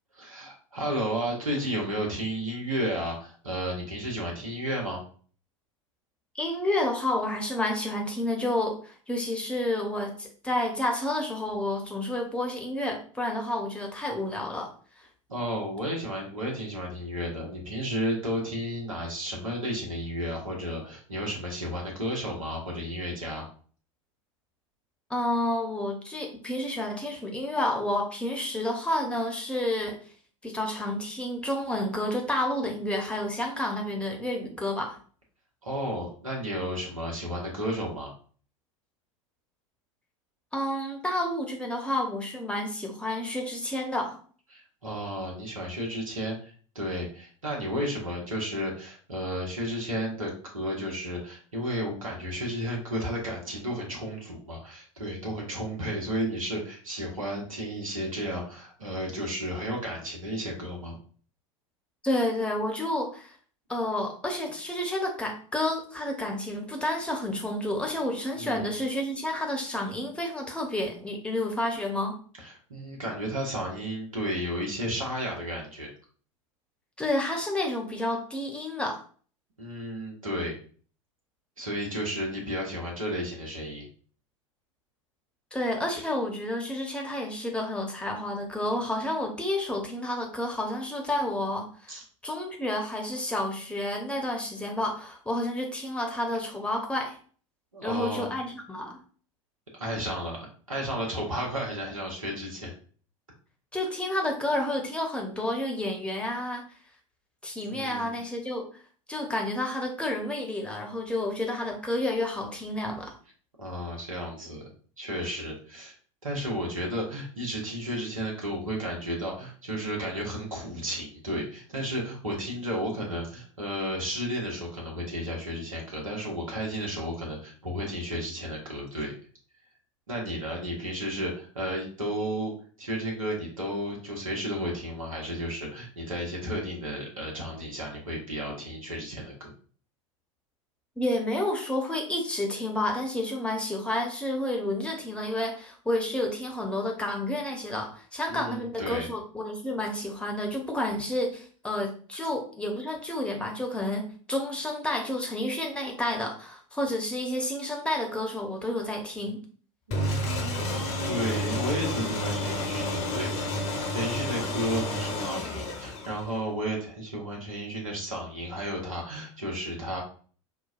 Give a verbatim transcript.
Hello 啊，最近有没有听音乐啊？呃，你平时喜欢听音乐吗？音乐的话，我还是蛮喜欢听的，就尤其是我在驾车的时候，我总是会播一些音乐，不然的话，我觉得太无聊了。哦，我也喜欢，我也挺喜欢听音乐的。你平时都听哪什么类型的音乐啊？或者你有什么喜欢的歌手吗？或者音乐家？嗯、我最平时喜欢听什么音乐啊？我平时的话呢是比较常听中文歌，就大陆的音乐，还有香港那边的粤语歌吧。哦，那你有什么喜欢的歌手吗？嗯，大陆这边的话，我是蛮喜欢薛之谦的。哦，你喜欢薛之谦，对，那你为什么就是呃薛之谦的歌，就是因为我感觉薛之谦的歌他的感情都很充足嘛，对，都很充沛，所以你是喜欢听一些这样呃就是很有感情的一些歌吗？对对，我就，呃，而且薛之谦的感歌，他的感情不单是很充足，而且我很喜欢的是嗯。薛之谦他的嗓音非常的特别，你你有发觉吗？嗯，感觉他嗓音对有一些沙哑的感觉。对，他是那种比较低音的。嗯，对，所以就是你比较喜欢这类型的声音。对，而且我觉得薛之谦他也是一个很有才华的歌，我好像我第一首听他的歌，好像是在我中学还是小学那段时间吧，我好像就听了他的《丑八怪》，然后就哦，爱上了。爱上了，爱上了丑八怪，还是爱上薛之谦？就听他的歌，然后又听了很多，就演员啊、体面啊那嗯。些就，就感觉到他的个人魅力了，然后就觉得他的歌越来越好听那样的。啊，这样子确实，但是我觉得一直听薛之谦的歌，我会感觉到就是感觉很苦情，对。但是我听着，我可能呃失恋的时候可能会听一下薛之谦歌，但是我开心的时候我可能不会听薛之谦的歌，对。那你呢？你平时是呃都薛之谦歌你都就随时都会听吗？还是就是你在一些特定的呃场景下你会比较听薛之谦的歌？也没有说会一直听吧，但是也是蛮喜欢，是会轮着听的，因为我也是有听很多的港乐那些的，香港那边嗯，的歌对。手我也是蛮喜欢的，就不管是呃旧也不算旧一点吧，就可能中生代，就陈奕迅那一代的，或者是一些新生代的歌手，我都有在听。对，我也挺喜欢陈奕迅的，对，陈奕迅的歌很好听，然后我也很喜欢陈奕迅的嗓音，还有他就是他。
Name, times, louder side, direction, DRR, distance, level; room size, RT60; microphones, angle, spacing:
voice 1, 0.1-5.0 15.3-23.4 35.6-38.1 44.5-61.0 68.4-68.8 72.4-75.9 79.6-80.6 81.6-83.9 91.9-92.0 97.7-98.3 99.7-102.8 107.7-108.2 113.6-114.7 115.0-115.9 116.2-129.1 130.1-132.5 132.8-139.5 148.3-149.1 159.9-163.3 163.6-170.0, equal, 80° right, -2 dB, 1.1 m, -33 dB
voice 2, 6.3-14.7 15.0-15.1 25.1-30.0 30.4-35.0 40.5-44.2 62.0-63.3 63.7-72.2 77.0-79.0 85.5-91.9 92.2-97.2 97.8-99.0 103.7-106.6 107.4-108.7 109.1-113.1 141.0-159.4, left 1 dB, 5° left, 1 dB, 0.9 m, -30 dB
sound 1, 159.9-166.4, left 1 dB, 40° left, 0.9 m, -30 dB
5.9 x 2.2 x 2.4 m, 0.43 s
figure-of-eight pair, 80°, 17 cm